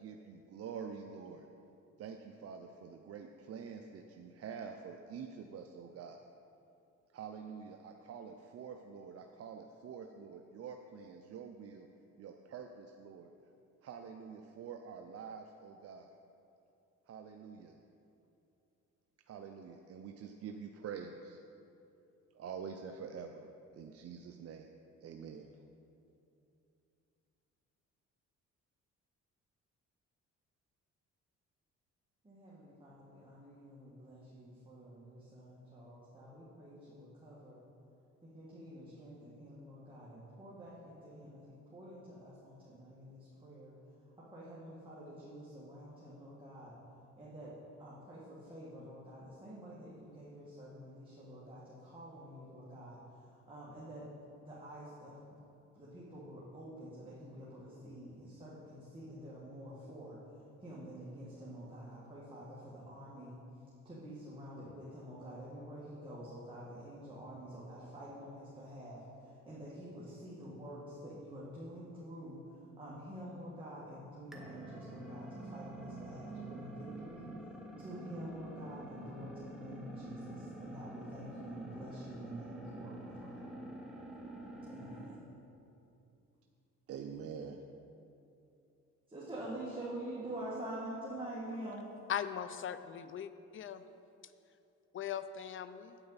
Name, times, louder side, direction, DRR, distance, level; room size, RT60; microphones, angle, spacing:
voice 1, 0.0-1.5 2.0-6.2 7.1-11.9 12.2-13.3 13.8-16.1 17.1-17.8 19.3-21.4 22.3-23.5 23.7-24.7 25.0-25.6 86.9-87.6, right 6 dB, 50° right, 4 dB, 0.5 m, -47 dB
voice 2, 32.2-37.6 38.2-43.7 44.3-46.7 47.2-47.5 47.8-53.0 53.5-54.0 54.4-55.2 55.8-60.2 60.6-63.4 63.9-69.0 69.4-72.4 72.8-77.3 77.8-83.4 84.7-85.1 89.1-91.9, right 1 dB, 15° right, -8 dB, 1.9 m, -47 dB
sound 1, 74.3-85.2, right 1 dB, ahead, 1.3 m, -47 dB
voice 3, 92.1-93.8 94.9-95.9, left 9 dB, 45° left, 12 dB, 0.5 m, -39 dB
8.9 x 8.8 x 4.0 m, 2.8 s
cardioid pair, 90°, 30 cm